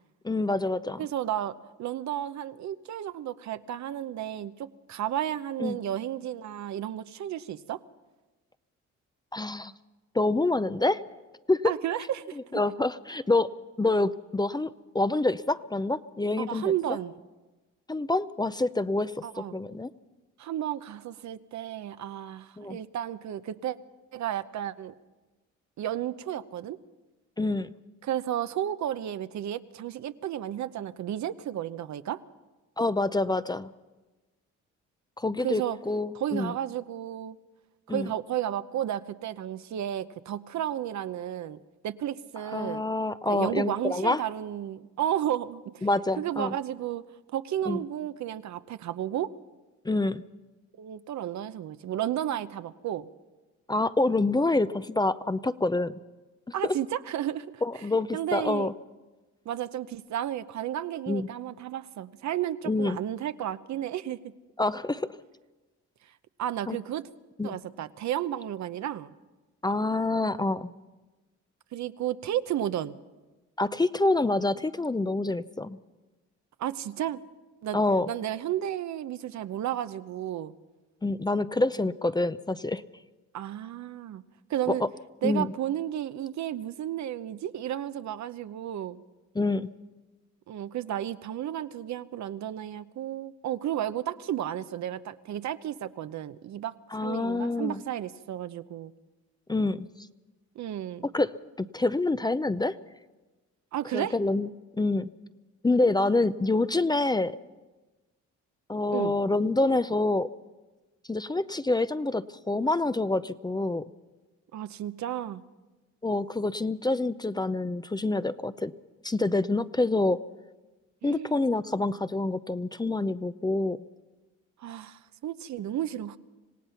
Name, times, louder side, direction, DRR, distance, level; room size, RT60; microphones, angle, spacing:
voice 1, 0.2-1.0 5.6-5.8 9.3-9.7 10.1-11.0 11.5-11.7 12.5-13.5 13.8-16.7 17.9-19.9 22.6-22.8 27.4-27.7 32.8-33.7 35.2-36.5 37.9-38.1 42.5-44.2 45.8-46.5 47.7-47.8 49.8-50.2 53.7-55.9 56.6-56.7 57.6-58.7 61.1-61.3 62.7-63.0 64.6-65.1 66.7-66.8 67.4-67.6 69.6-70.7 73.6-75.8 77.7-78.1 81.0-82.8 84.7-84.9 85.2-85.5 89.3-89.7 96.9-97.8 99.5-99.9 101.1-102.8 103.9-104.5 104.8-105.1 105.6-107.4 108.7-110.3 111.1-113.8 116.0-118.7 119.0-120.2 121.0-123.8, left 2 dB, 15° left, 13 dB, 0.5 m, -27 dB
voice 2, 1.0-1.5 1.8-7.8 11.6-12.4 16.4-17.2 19.2-19.6 20.4-23.8 24.1-24.9 25.8-26.8 28.0-32.2 35.4-35.8 36.1-37.4 37.9-42.8 43.3-45.9 46.2-47.0 47.3-49.3 50.8-53.1 56.5-57.5 57.7-57.8 58.1-58.7 59.4-64.2 66.4-67.0 67.4-69.1 71.7-73.0 76.6-77.2 77.6-77.8 78.1-80.5 83.3-84.2 84.5-84.8 85.2-89.0 90.5-96.7 97.0-98.9 100.5-101.1 103.7-104.1 108.9-109.1 114.5-115.4 121.0-121.4 124.6-126.2, right 11 dB, 65° right, 12 dB, 0.8 m, -32 dB
26.5 x 17.5 x 5.8 m, 1.2 s
cardioid pair, 90°, 30 cm